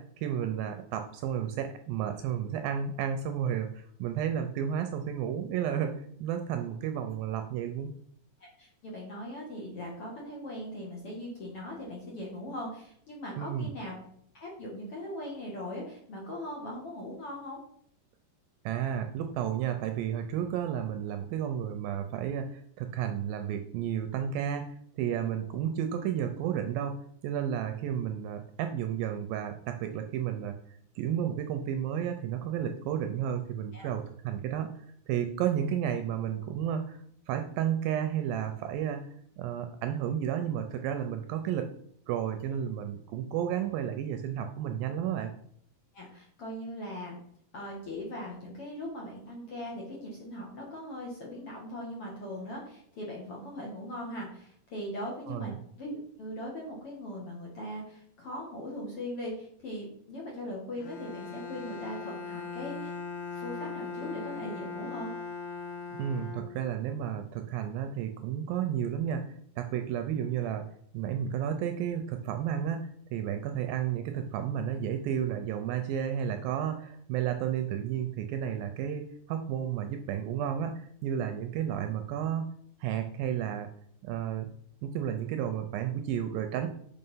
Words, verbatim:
khi mà mình là tập xong rồi mình sẽ mệt xong rồi mình sẽ ăn, ăn xong rồi mình thấy là tiêu hóa xong sẽ ngủ, ý là nó thành một cái vòng lặp vậy luôn. Như bạn nói á, thì là có cái thói quen thì mình sẽ duy trì nó thì bạn sẽ dễ ngủ hơn. Nhưng mà có khi Ừm. nào áp dụng những cái thói quen này rồi á, mà có hôm bạn hông có ngủ ngon hông? À, lúc đầu nha, tại vì hồi trước á là mình là một cái con người mà phải, a, thực hành làm việc nhiều, tăng ca thì, à, mình cũng chưa có cái giờ cố định đâu. Cho nên là khi mà mình, à, áp dụng dần và đặc biệt là khi mình, à, chuyển qua một cái công ty mới á thì nó có cái lịch cố định hơn thì mình bắt đầu thực hành cái đó. Thì có những cái ngày mà mình cũng, ơ, phải tăng ca hay là phải, a, ờ, ảnh hưởng gì đó nhưng mà thực ra là mình có cái lịch rồi cho nên là mình cũng cố gắng quay lại cái giờ sinh học của mình nhanh lắm á bạn. À, coi như là, ờ, chỉ vào những cái lúc mà bạn tăng ca thì cái nhịp sinh học nó có hơi sự biến động thôi, nhưng mà thường đó thì bạn vẫn có thể ngủ ngon ha. Thì đối với nhưng mà Rồi. ví dụ như đối với một cái người mà người ta khó ngủ thường xuyên đi, thì nếu mà cho lời khuyên á thì bạn sẽ khuyên người ta thực hành cái phương pháp nào trước để có thể dễ ngủ hơn? Ừm, thật ra là nếu mà thực hành á thì cũng có nhiều lắm nha. Đặc biệt là ví dụ như là nãy mình có nói tới cái thực phẩm ăn á, thì bạn có thể ăn những cái thực phẩm mà nó dễ tiêu nè, dầu magie hay là có melatonin tự nhiên thì cái này là cái hormone mà giúp bạn ngủ ngon á. Như là những cái loại mà có hạt hay là, ờ, nói chung là những cái đồ mà bạn ăn buổi chiều rồi tránh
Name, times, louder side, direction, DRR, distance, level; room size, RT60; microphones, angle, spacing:
voice 1, 0.0-5.9 6.2-7.9 13.4-13.7 18.7-26.9 27.2-30.6 31.0-34.7 35.1-37.0 37.3-39.0 39.4-41.7 42.1-45.3 55.3-55.5 65.9-69.3 69.6-70.7 70.9-82.5 82.8-83.7 84.0-84.5 84.8-86.7, right 9 dB, 80° right, 6 dB, 2.2 m, -32 dB
voice 2, 8.4-14.0 14.3-17.6 33.7-33.9 45.9-47.2 47.5-62.9 63.3-65.1, left 1 dB, 50° left, -3 dB, 1.9 m, -40 dB
Bowed string instrument, 60.8-66.9, left 5 dB, 75° left, 2.5 m, -40 dB
6.6 x 5.6 x 5.5 m, 0.65 s
omnidirectional pair, 4.6 m